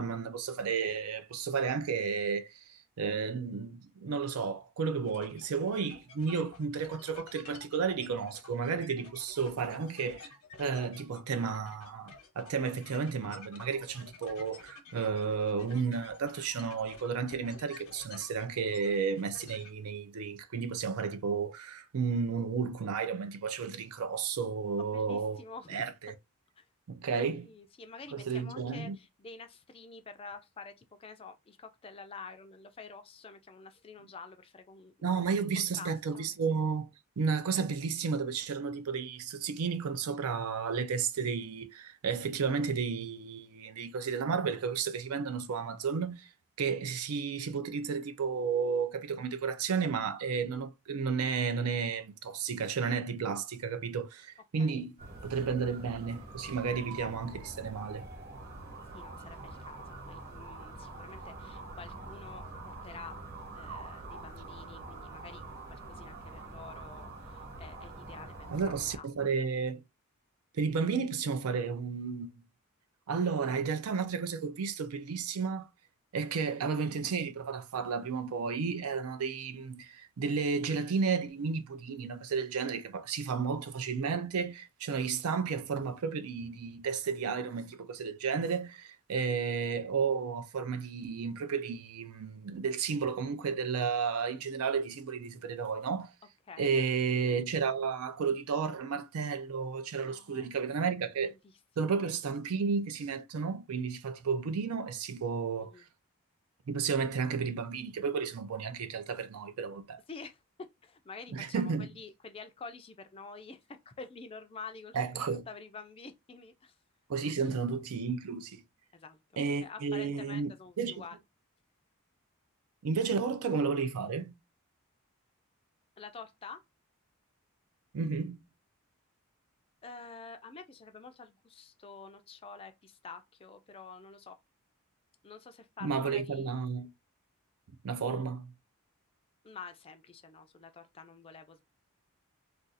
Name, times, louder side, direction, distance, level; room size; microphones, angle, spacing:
voice 1, 0.0-10.3 10.6-25.4 25.7-26.1 26.9-27.5 28.1-29.0 35.0-36.9 37.2-46.3 46.6-54.9 55.2-58.0 68.5-69.8 70.5-72.4 73.1-75.7 76.1-96.1 96.6-101.3 101.8-105.7 106.7-110.0 111.3-111.9 114.9-115.4 117.1-118.6 119.4-120.9 122.8-124.3 127.9-128.4 135.8-136.9 137.8-138.5, right 5 dB, 75° right, 0.4 m, -32 dB
sound 1, 5.0-19.7, left 4 dB, 85° left, 0.9 m, -52 dB
voice 2, 24.8-25.8 26.6-26.7 27.2-36.3 54.6-54.8 58.9-62.5 62.8-63.2 63.5-65.4 65.7-69.1 96.5-96.8 100.1-100.5 101.2-101.5 101.8-102.0 105.6-105.9 110.1-116.8 117.4-117.6 118.9-121.2 126.0-126.6 129.8-134.4 135.2-136.5 139.4-141.6, left 4 dB, 25° left, 0.3 m, -48 dB
sound 2, 55.0-69.0, right 2 dB, 45° right, 1.1 m, -45 dB
2.5 x 2.3 x 3.9 m
head